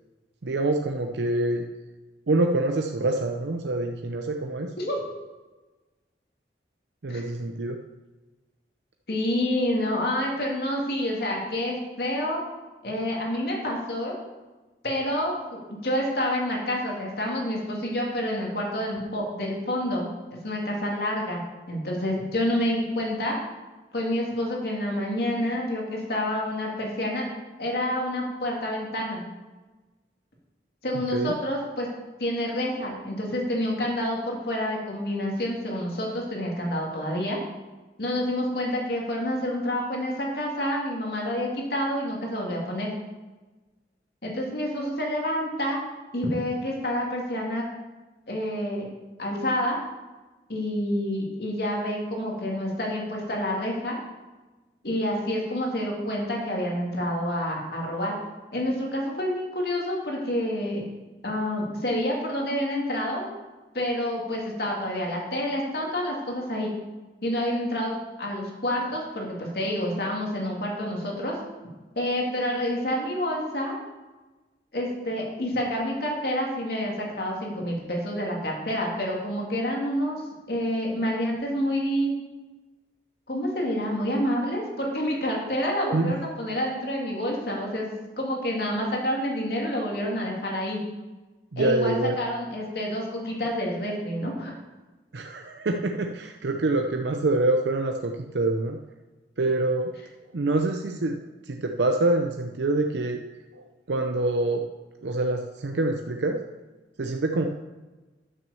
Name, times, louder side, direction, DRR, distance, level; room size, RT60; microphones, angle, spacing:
voice 1, 0.4-1.6 2.3-4.7 7.0-7.8 31.1-31.4 85.9-86.2 91.5-92.2 95.1-98.8 99.4-99.9 100.3-101.2 101.5-103.2 103.6-104.6 105.0-106.4 107.0-107.5, right 2 dB, 85° right, 4 dB, 0.7 m, -26 dB
voice 2, 9.1-12.4 12.8-14.1 14.8-20.1 20.4-21.4 21.7-23.4 23.9-27.3 27.6-29.2 30.8-31.9 32.2-37.4 38.0-42.9 44.2-45.8 46.1-47.6 48.3-48.9 49.2-49.8 50.5-54.0 54.8-58.1 58.5-60.8 61.2-63.3 63.7-66.7 67.2-71.4 71.9-73.7 74.7-80.2 80.5-82.1 83.3-87.9 88.2-90.8 91.6-94.6, left 1 dB, 60° left, -1 dB, 2.6 m, -28 dB
11.0 x 6.2 x 7.0 m, 1.2 s
head